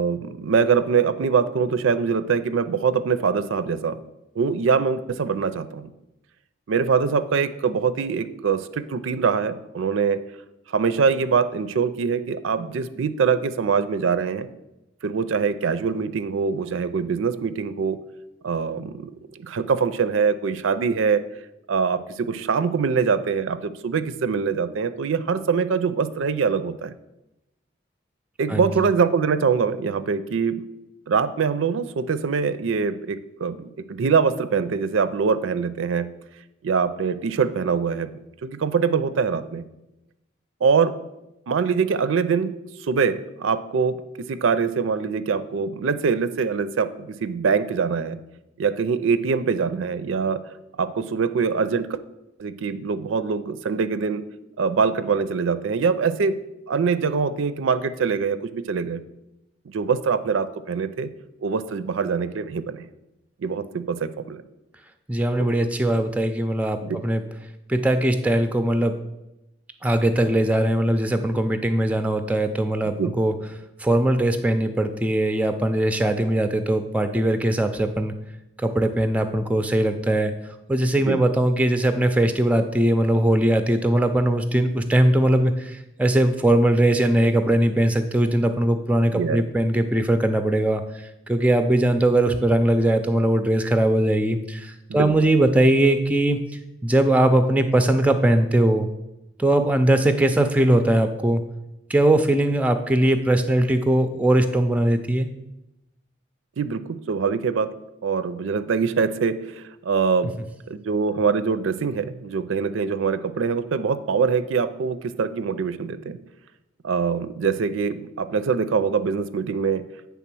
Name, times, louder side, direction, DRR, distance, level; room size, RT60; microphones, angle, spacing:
voice 1, 0.0-4.0 4.4-5.9 6.7-10.2 10.7-14.5 15.0-18.0 18.4-21.2 21.7-26.9 28.4-30.7 31.1-36.1 36.6-39.6 40.6-40.9 41.5-42.5 42.9-44.0 44.3-48.2 48.6-50.4 50.8-52.0 52.4-54.2 54.6-56.4 56.7-59.0 59.7-61.1 61.4-62.8 63.4-64.4 65.4-65.5 66.8-67.0 72.8-73.1 81.0-81.2 89.1-89.4 94.9-95.1 106.6-107.7 108.0-110.3 110.7-116.2 116.8-119.8, right 5 dB, 80° right, 13 dB, 0.4 m, -23 dB
voice 2, 65.1-66.8 67.0-67.2 67.7-68.9 69.8-73.3 73.8-78.1 78.6-80.3 80.7-98.9 99.4-101.4 101.9-105.3, right 1 dB, 5° right, 8 dB, 0.4 m, -20 dB
8.4 x 3.5 x 6.0 m, 0.92 s
head